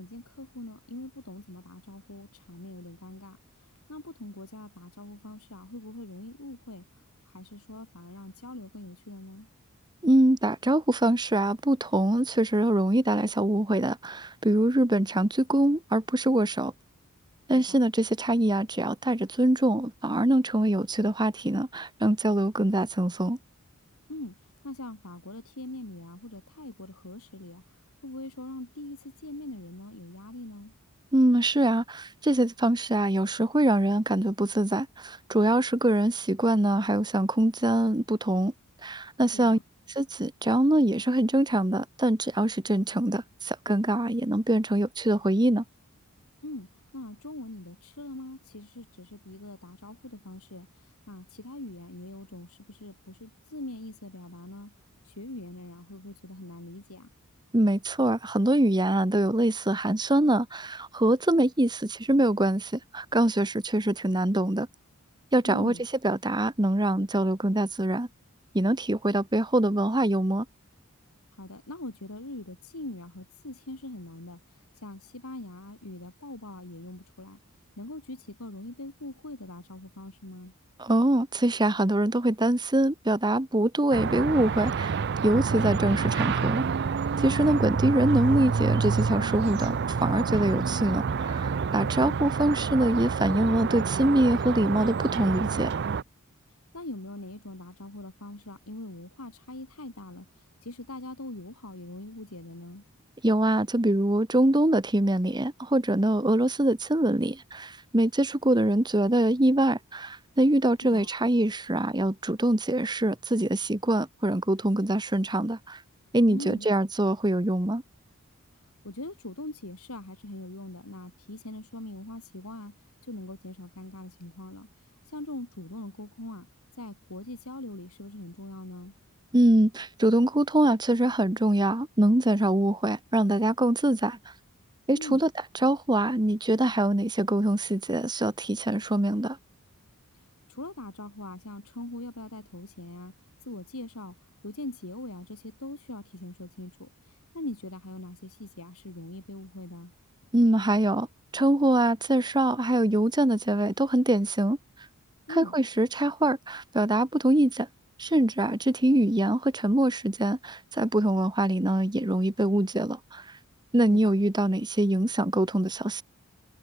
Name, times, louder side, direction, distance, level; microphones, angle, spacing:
voice 1, 0.0-3.4 3.9-6.8 7.3-9.5 17.5-17.8 24.1-24.3 24.6-27.6 28.0-30.7 39.3-39.6 46.4-50.7 51.1-54.7 55.2-57.1 65.4-65.8 71.4-74.4 74.8-77.4 77.8-80.5 87.3-87.7 92.0-92.2 96.7-100.3 100.6-102.8 110.8-111.1 116.3-116.7 118.8-122.8 123.1-124.7 125.1-126.5 126.8-128.9 134.9-135.2 140.5-143.1 143.4-144.1 144.4-146.9 147.3-149.9 155.3-155.5 163.9-164.1, left 1 dB, 80° left, 3.2 m, -41 dB
voice 2, 10.0-16.7 17.5-23.4 31.1-38.5 38.8-39.6 39.9-45.6 57.5-64.7 65.3-65.7 66.0-68.1 68.5-70.4 80.8-85.0 85.2-86.6 87.2-95.8 103.2-115.8 116.1-117.8 129.3-134.2 134.9-135.3 135.6-139.4 150.3-151.1 151.3-154.6 155.3-157.7 158.0-163.3 163.7-166.0, right 1 dB, 20° right, 1.1 m, -24 dB
sound 1, 83.9-96.0, right 5 dB, 50° right, 0.4 m, -28 dB
head